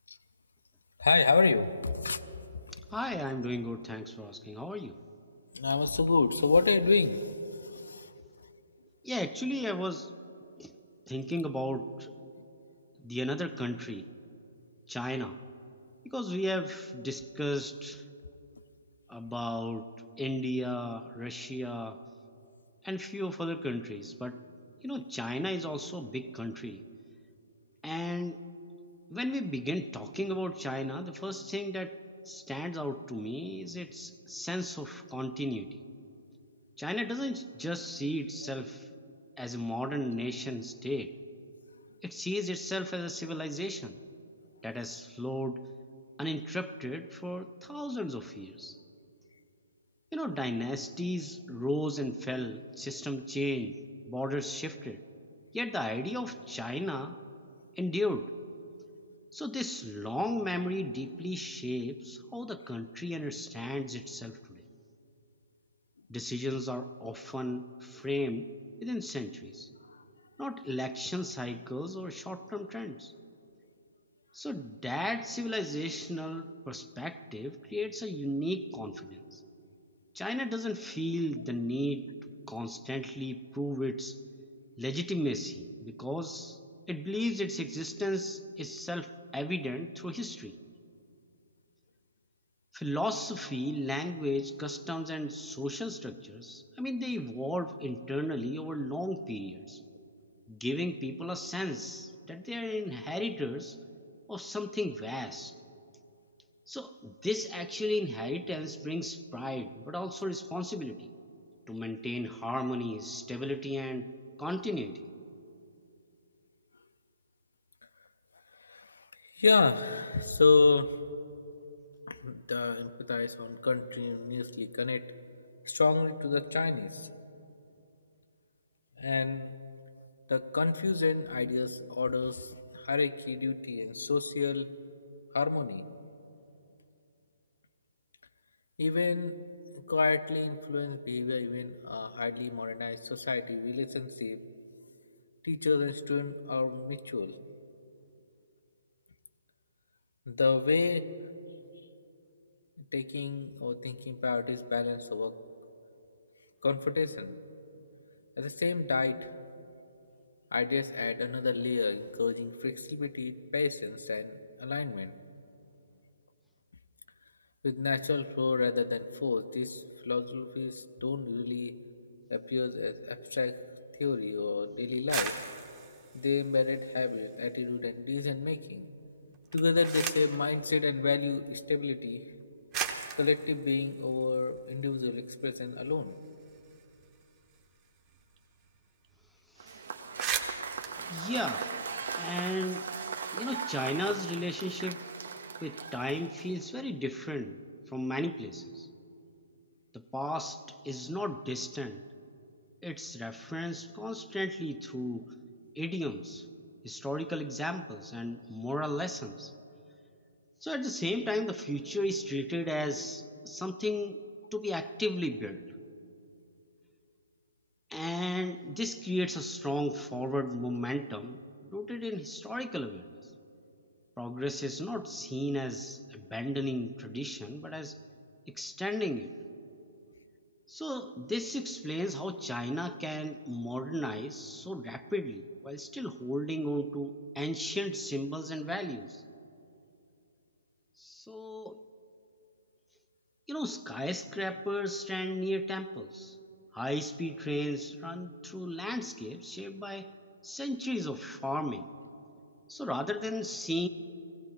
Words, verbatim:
Hi, how are you? Hi, I'm doing good. Thanks for asking. How are you? I was so good. So, what are you doing? Yeah, actually, I was thinking about the another country, China, because we have discussed about India, Russia, and few of other countries. But you know, China is also a big country, and when we begin talking about China, the first thing that stands out to me is its sense of continuity. China doesn't just see itself as a modern nation state, it sees itself as a civilization that has flowed uninterrupted for thousands of years. You know, dynasties rose and fell, system changed, borders shifted. Yet the idea of China endured. So, this long memory deeply shapes how the country understands itself today. Decisions are often framed within centuries, not election cycles or short term trends. So, that civilizational perspective creates a unique confidence. China doesn't feel the need to constantly prove its legitimacy because it believes its existence is self evident through history. Philosophy, language, customs, and social structures, I mean, they evolve internally over long periods, giving people a sense that they are inheritors of something vast. So, this actually inheritance brings pride but also responsibility to maintain harmony, stability, and continuity. Yeah, so the empathize on continuously connect strongly to the Chinese and the confusion ideas, orders, hierarchy, duty, and social harmony, even quietly influence behavior, even a highly modernized society relationship, teachers and students are mutual. The way taking or thinking priorities balance over confrontation. At the same diet, ideas add another layer, encouraging flexibility, patience, and alignment with natural flow rather than force. These philosophies don't really appear as abstract theory or daily life. They embedded habits, attitude, and decision making. Together, they shape mindset and value stability, collective being over individual expression alone. Yeah, and you know, China's relationship with time feels very different from many places. The past is not distant, it's referenced constantly through idioms, historical examples, and moral lessons. So, at the same time, the future is treated as something to be actively built, and this creates a strong forward momentum rooted in historical awareness. Progress is not seen as abandoning tradition but as extending it. So, this explains how China can modernize so rapidly while still holding on to ancient symbols and values. So, you know, skyscrapers stand near temples, high speed trains run through landscapes shaped by centuries of farming. So, rather than seeing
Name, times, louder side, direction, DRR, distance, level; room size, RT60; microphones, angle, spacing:
voice 1, 1.0-2.2 5.5-7.3 7.6-8.1 118.7-118.9 119.4-120.9 122.1-125.0 125.7-127.1 129.0-129.6 130.3-134.7 135.3-135.9 138.8-139.4 139.9-144.4 145.4-147.4 150.3-151.1 152.9-155.3 156.6-157.4 158.4-159.3 160.5-165.1 167.6-171.8 172.3-173.6 174.0-175.4 176.1-178.9 179.5-182.2 183.2-186.1, left 4 dB, 90° left, 13 dB, 0.6 m, -29 dB
voice 2, 2.9-5.0 9.0-10.1 10.6-10.7 11.1-12.1 13.0-14.1 14.9-15.4 16.0-18.0 19.1-19.9 20.2-22.0 22.8-24.4 24.8-26.8 27.8-28.4 29.1-32.0 32.3-35.8 36.8-38.9 39.4-41.2 42.0-44.0 44.6-45.7 46.2-48.8 50.1-53.8 54.1-55.0 55.5-57.2 57.8-58.3 59.3-64.6 66.1-68.5 68.8-69.7 70.4-73.1 74.3-79.4 80.1-82.1 82.5-84.2 84.8-86.6 86.9-90.6 92.7-99.8 100.5-103.8 104.3-105.5 106.7-111.1 111.7-114.1 114.4-115.1 189.6-189.8 191.0-191.7 192.1-192.9 193.3-195.0 195.6-197.6 197.9-198.9 199.9-202.1 202.8-205.3 205.8-206.5 206.8-209.5 210.6-214.2 214.5-215.6 217.9-223.0 224.2-228.0 228.5-229.3 230.7-239.2 241.0-241.8 243.5-246.4 246.7-250.1 250.4-251.9 252.7-253.9, left 1 dB, ahead, 8 dB, 0.3 m, -35 dB
sound 1, 174.9-177.5 177.9-178.6 179.3-180.4 181.5-181.6 182.3-182.4 182.7-185.0 185.4-185.5 185.8-188.4 188.6-188.8 189.0-189.3 189.7-189.8 190.0-192.2, right 7 dB, 20° right, 0.9 m, -39 dB
Cheering / Applause / Crowd, 189.6-196.7, right 5 dB, 70° right, 1.1 m, -38 dB
19.0 x 16.0 x 4.3 m, 2.7 s
hypercardioid pair, 165°, 0 cm